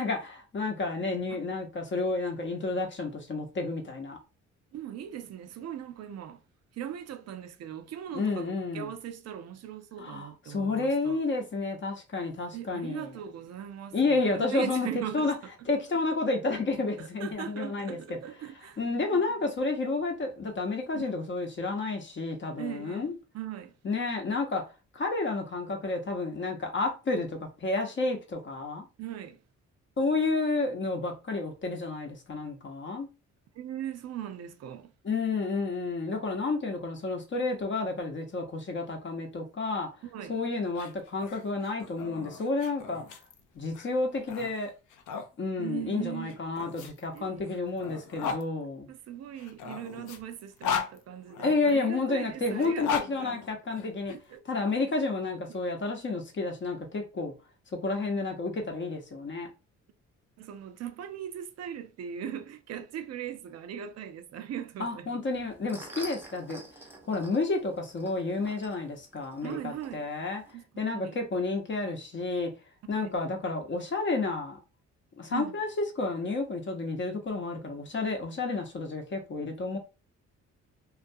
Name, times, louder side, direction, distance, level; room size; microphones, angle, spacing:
voice 1, 0.0-4.2 8.1-8.9 10.0-13.2 13.9-14.9 15.1-15.4 15.7-18.2 18.8-23.2 23.8-24.6 24.9-28.9 30.0-33.1 35.0-39.9 40.3-43.2 43.5-44.7 45.4-48.9 51.4-54.1 54.5-57.3 57.8-59.5 64.8-66.7 67.1-70.4 70.8-72.5 72.9-74.6 75.2-75.7 76.0-79.8, left 3 dB, 40° left, 0.7 m, -30 dB
voice 2, 4.7-6.4 6.7-11.2 12.5-15.3 15.6-15.7 16.1-16.2 17.0-18.8 19.1-19.2 20.9-21.2 22.6-23.7 29.0-29.4 33.5-34.9 40.1-40.4 45.6-46.4 47.1-47.6 48.6-53.4 54.1-54.4 55.5-55.6 60.4-65.2 69.4-70.1 70.5-71.2 73.0-73.1 75.3-75.5, right 10 dB, 60° right, 0.5 m, -39 dB
sound 1, 40.6-45.3 46.2-48.4 49.4-51.7 52.5-54.2, left 7 dB, 85° left, 0.5 m, -37 dB
sound 2, 65.3-70.5, right 2 dB, 5° right, 0.6 m, -48 dB
2.3 x 2.2 x 2.6 m
cardioid pair, 90°, 30 cm